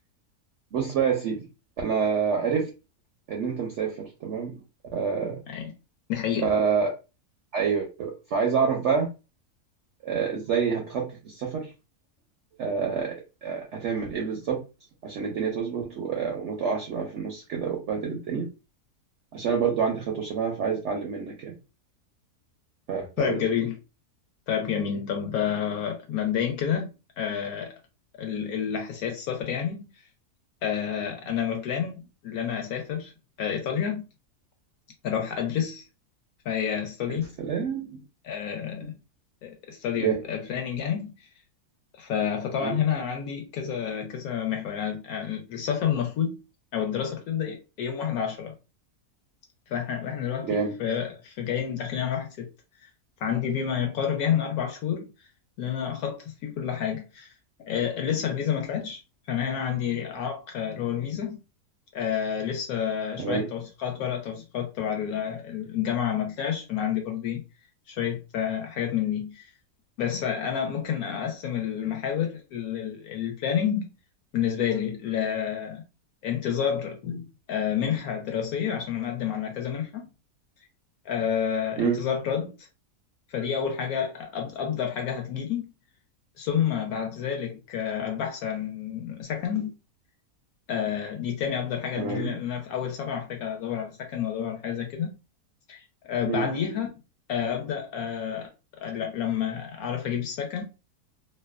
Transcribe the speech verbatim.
بص بقى يا سيدي، انا عرفت ان انت مسافر، تمام. آه يعني دي ف حقيقة. ايوه، فعايز اعرف بقى آه ازاي هتخطط للسفر. آه آه، هتعمل ايه بالظبط عشان الدنيا تظبط و- وما تقعش بقى في النص كده وبهدل الدنيا، عشان انا برضو عندي خطوة شبهها فعايز اتعلم منك يعني. طيب جميل. طيب جميل. طب آه، مبدئيا كده آه، ال- الحساسيات السفر يعني. آه، أنا مبلان إن أنا أسافر آه، إيطاليا، أروح أدرس. فهي study السلام. آه، study جامد. planning يعني. ف- فطبعا هنا عندي كذا كذا محور يعني. يعني السفر المفروض أو الدراسة بتبدأ يوم واحد عشرة. فإحنا إحنا دلوقتي جامد. في في جايين داخلين على واحد ست. فعندي بما يقارب يعني أربع شهور إن أنا أخطط فيه كل حاجة. آه، لسه الفيزا ما طلعتش، فأنا هنا عندي عائق آه، اللي هو الفيزا. آه لسه شوية تمام. توثيقات، ورق توثيقات تبع ال- الجامعة ما طلعش، فأنا عندي برضه إيه شوية آه حاجات من دي. بس أنا ممكن أقسم المحاور البلاننج بالنسبة لي لانتظار آه منحة دراسية عشان أنا مقدم على كذا منحة. آه مم. انتظار رد، فدي أول حاجة، أب- أفضل حاجة هتجيلي. ثم بعد ذلك آه، البحث عن سكن. آه، دي تاني أفضل حاجة تجيلي، لأن تمام. أنا في أول سنة محتاج أدور على سكن وأدور على حاجة زي كده. آه، مم. بعديها آه، أبدأ آه، ل- لما أعرف أجيب السكن،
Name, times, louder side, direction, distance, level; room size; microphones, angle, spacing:
voice 1, 0.7-1.5 1.8-2.7 3.3-4.6 4.9-5.4 6.4-7.0 7.5-9.1 10.0-11.7 12.6-14.6 15.0-18.5 19.3-21.5 22.9-23.4 37.1-38.0 40.0-40.2 42.6-42.8 50.4-50.8 63.2-63.5 81.8-82.0 92.0-92.4 96.2-96.5, right 6 dB, 70° right, 0.7 m, -27 dB
voice 2, 6.1-6.5 23.2-23.8 24.5-26.9 27.2-27.7 28.1-29.9 30.6-33.1 33.4-34.1 35.0-35.8 36.4-37.3 38.2-38.9 39.4-41.1 42.0-46.4 46.7-48.5 49.7-52.5 52.8-52.9 53.2-55.1 55.6-57.3 57.7-59.0 59.3-61.4 61.9-67.4 67.9-69.5 70.0-73.9 74.3-75.8 76.2-80.1 81.0-82.5 83.3-85.6 86.4-89.7 90.7-95.2 95.7-96.9 97.3-98.5 98.8-100.6, left 8 dB, 75° left, 1.0 m, -29 dB
2.7 x 2.2 x 2.2 m
omnidirectional pair, 1.7 m